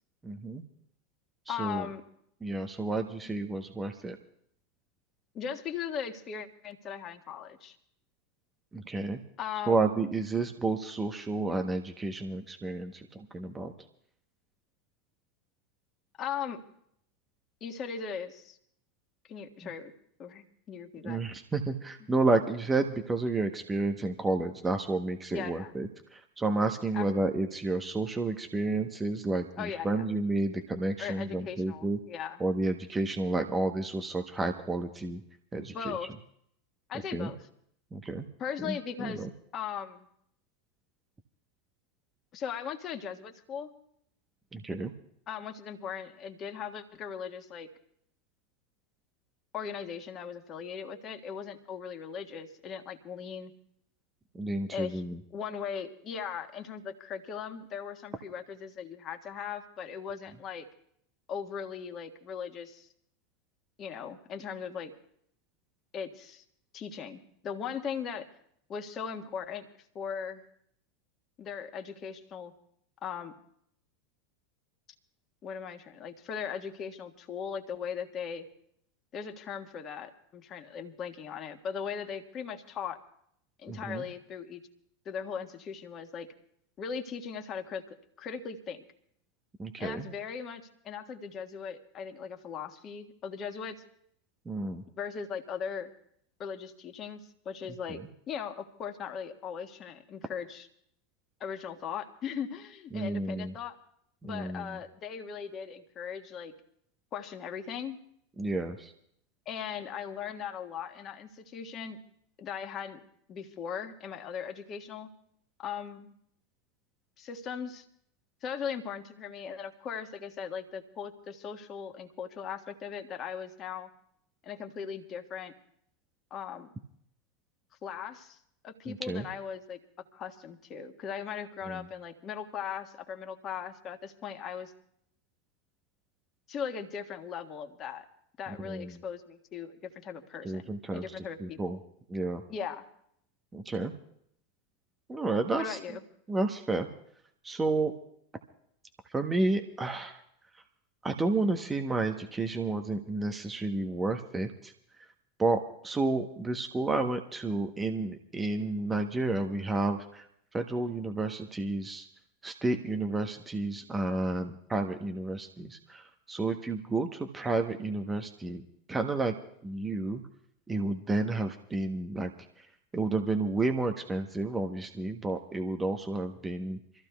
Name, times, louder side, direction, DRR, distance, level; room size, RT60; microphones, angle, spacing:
voice 1, 0.2-0.6 1.5-1.9 2.4-4.2 8.7-9.2 9.7-13.7 19.6-19.7 21.0-32.0 32.4-35.2 35.5-36.0 37.1-37.3 37.9-38.3 38.6-39.3 44.5-44.9 54.4-55.2 83.7-84.1 89.6-90.1 94.5-94.8 97.9-98.0 102.9-103.5 104.2-104.8 108.4-108.9 128.9-129.3 131.6-131.9 138.5-139.0 140.4-141.8 142.1-142.4 143.5-143.9 145.1-146.0 146.3-146.9 147.4-147.9 149.1-150.2 151.0-154.7 155.4-160.3 160.5-162.1 162.4-168.6 168.9-169.3 169.6-170.2 170.7-172.3 172.6-172.7 172.9-176.8, right 2 dB, 15° right, 6 dB, 1.0 m, -31 dB
voice 2, 1.5-2.0 5.3-7.8 9.4-9.8 16.2-16.6 17.6-18.6 19.3-19.9 20.2-21.2 25.3-25.7 26.9-27.2 29.6-30.0 31.0-32.4 35.6-36.1 36.9-37.4 38.4-39.3 39.5-40.1 42.3-43.7 45.3-47.7 49.5-53.5 54.7-55.0 55.3-60.7 61.3-62.9 63.8-64.9 65.9-66.4 66.7-68.3 68.7-69.7 69.9-70.4 71.4-72.5 73.0-73.3 75.4-78.5 79.1-83.0 83.6-84.6 85.0-86.3 86.8-87.8 88.2-88.8 89.8-93.8 95.0-95.9 96.4-98.0 98.3-100.7 101.4-103.8 104.2-106.5 107.1-108.0 109.4-112.0 112.4-113.0 113.3-115.1 115.6-116.1 117.2-117.8 118.4-123.9 124.4-125.5 126.3-126.7 127.8-128.4 128.6-129.8 130.1-134.7 136.5-138.1 138.4-141.6 142.5-142.8 145.6-146.0, left 7 dB, 35° left, 5 dB, 1.5 m, -38 dB
27.5 x 14.5 x 2.3 m, 0.70 s
figure-of-eight pair, 90°, 0 cm